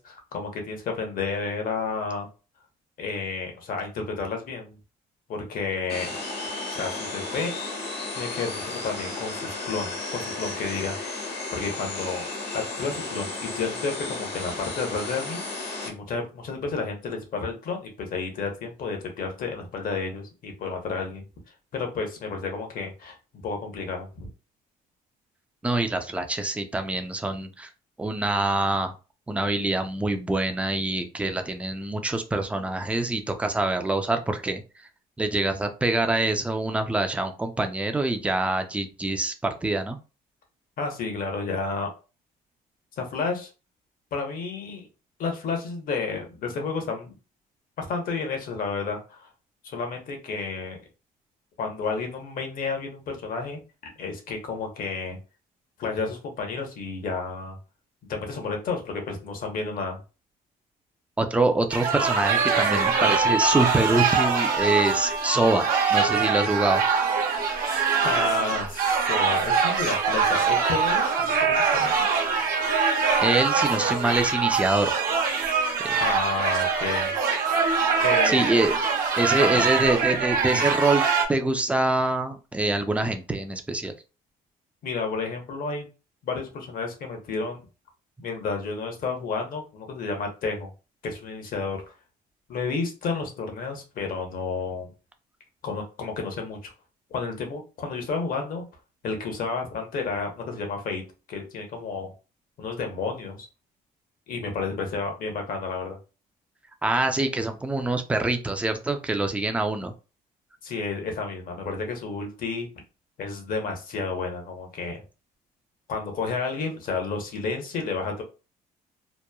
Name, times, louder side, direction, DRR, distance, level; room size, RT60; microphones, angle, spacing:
voice 1, 0.0-2.3 3.0-4.8 5.3-6.2 6.7-7.5 8.2-11.2 11.5-12.3 12.5-21.3 21.7-24.3 40.8-41.9 43.0-43.5 44.1-44.9 45.2-47.2 47.8-49.3 49.6-50.8 51.6-53.6 54.0-55.2 55.8-57.6 58.1-60.0 68.0-72.0 76.0-77.1 78.0-78.5 79.4-79.6 84.8-85.9 86.2-87.7 88.2-90.7 91.0-91.9 92.5-94.9 95.6-96.7 97.1-98.6 99.0-101.0 101.3-102.1 102.6-103.5 104.3-106.0 110.6-112.7 113.2-115.0 115.9-118.2, left 4 dB, 55° left, 3 dB, 0.9 m, -31 dB
sound 1, 5.9-15.9, left 3 dB, 75° left, 1.4 m, -33 dB
voice 2, 25.6-27.7 28.0-28.9 29.3-34.6 35.2-40.0 61.2-66.8 73.2-74.9 75.8-76.0 78.2-78.8 79.2-81.0 81.3-83.9 106.8-109.9, right 2 dB, 5° right, 6 dB, 0.4 m, -25 dB
sound 2, 61.7-81.3, right 5 dB, 55° right, 0.7 m, -23 dB
2.9 x 2.1 x 2.2 m, 0.32 s
cardioid pair, 110°, 17 cm